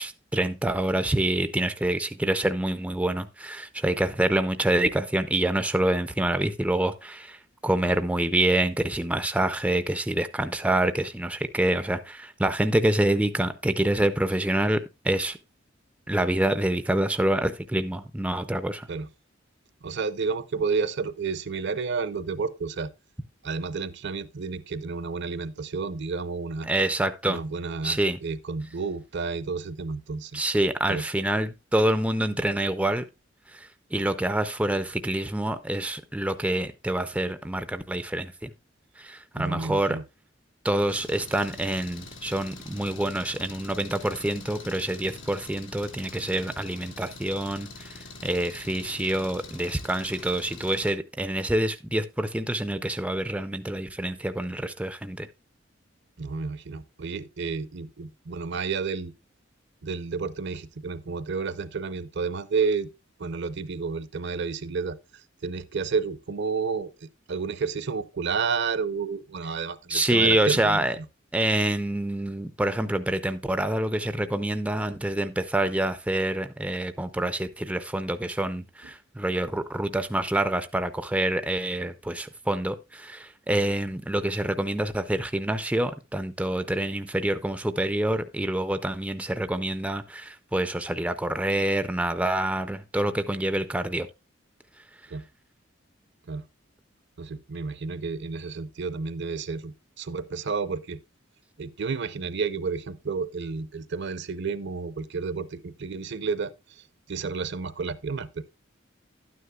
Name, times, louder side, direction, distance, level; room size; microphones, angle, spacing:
voice 1, 0.0-7.4 7.6-14.8 15.0-15.4 16.1-18.9 26.6-27.4 27.8-28.2 30.3-33.0 33.9-38.5 39.0-40.0 40.6-47.7 48.2-55.3 69.9-71.0 71.3-94.1, right 1 dB, 5° right, 0.5 m, -26 dB
voice 2, 19.8-22.9 23.4-26.7 27.3-30.4 30.9-31.0 39.3-40.0 56.2-59.1 59.8-62.9 63.2-65.0 65.4-71.0 95.1-95.2 96.3-96.4 97.2-101.0 101.6-106.5 107.1-108.4, right 5 dB, 60° right, 0.7 m, -31 dB
Engine, 40.9-50.9, left 3 dB, 85° left, 2.0 m, -44 dB
12.0 x 9.5 x 2.3 m
head